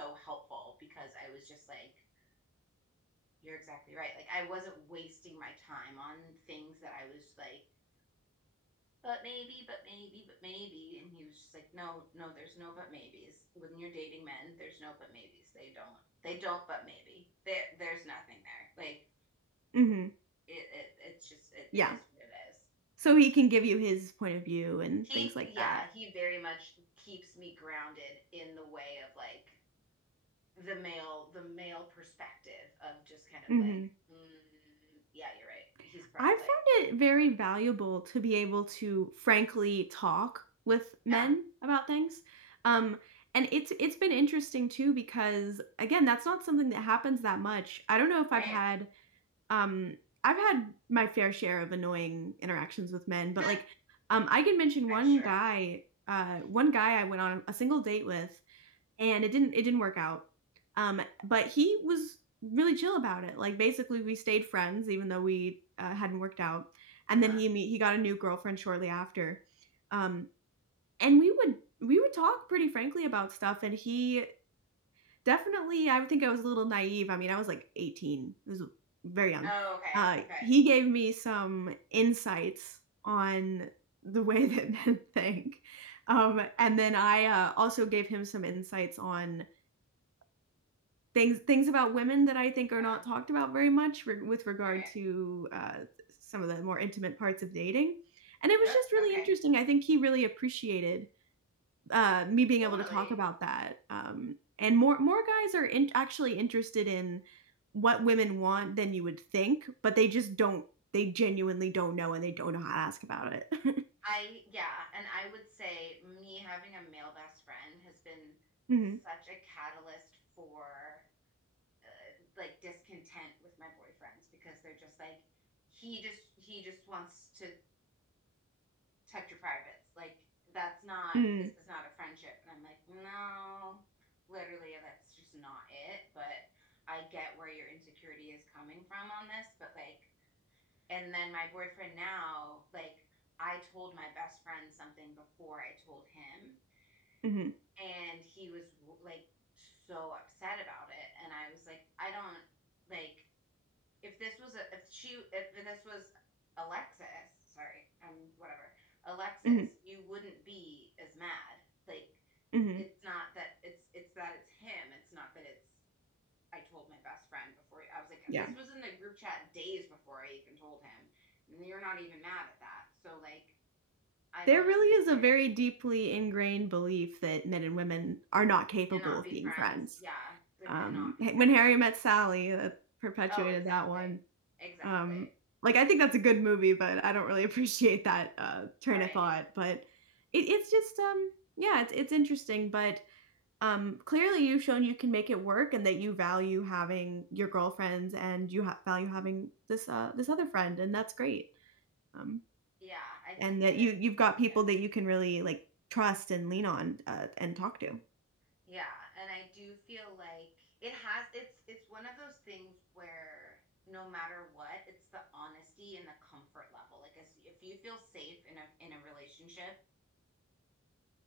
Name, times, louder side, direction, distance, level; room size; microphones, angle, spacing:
voice 1, 0.0-1.9 3.4-7.6 9.0-19.0 20.5-22.6 25.0-29.6 30.6-33.8 34.1-36.5 41.1-41.3 48.3-48.6 53.4-53.6 54.9-55.3 56.4-56.5 67.1-67.4 79.4-80.5 92.8-93.1 94.6-94.9 98.6-99.3 102.5-103.2 114.0-118.3 119.0-120.0 120.4-121.0 121.8-125.2 125.7-127.6 129.1-130.1 130.5-133.8 134.3-140.0 140.9-142.9 143.4-147.2 147.8-149.2 149.6-152.4 152.9-153.1 154.0-156.1 156.6-162.0 162.8-165.5 166.5-173.4 174.3-175.3 178.9-181.5 183.3-184.1 184.6-185.3 188.9-189.3 202.8-203.9 204.5-204.6 208.7-213.6 213.9-219.8, equal, 5° right, 4.4 m, -46 dB
voice 2, 19.7-20.1 21.7-22.0 23.0-25.8 33.5-33.9 36.2-43.0 43.3-48.8 49.5-50.0 50.2-53.6 54.1-55.8 56.1-58.3 59.0-60.2 60.8-62.1 62.4-69.4 69.9-70.3 71.0-74.3 75.3-78.7 79.0-79.5 79.9-82.7 83.0-83.7 84.0-89.5 91.1-95.9 96.3-97.9 98.2-101.1 101.9-107.2 107.7-110.6 110.9-113.8 118.7-119.0 131.1-131.5 147.2-147.5 159.4-159.7 162.5-162.8 168.3-168.5 174.5-179.9 180.7-182.8 183.0-184.2 184.8-185.3 185.6-189.8 190.3-193.0 193.6-201.4 202.1-202.4 203.4-205.6 205.9-208.0, right 5 dB, 75° right, 0.6 m, -30 dB
11.0 x 6.6 x 4.8 m
head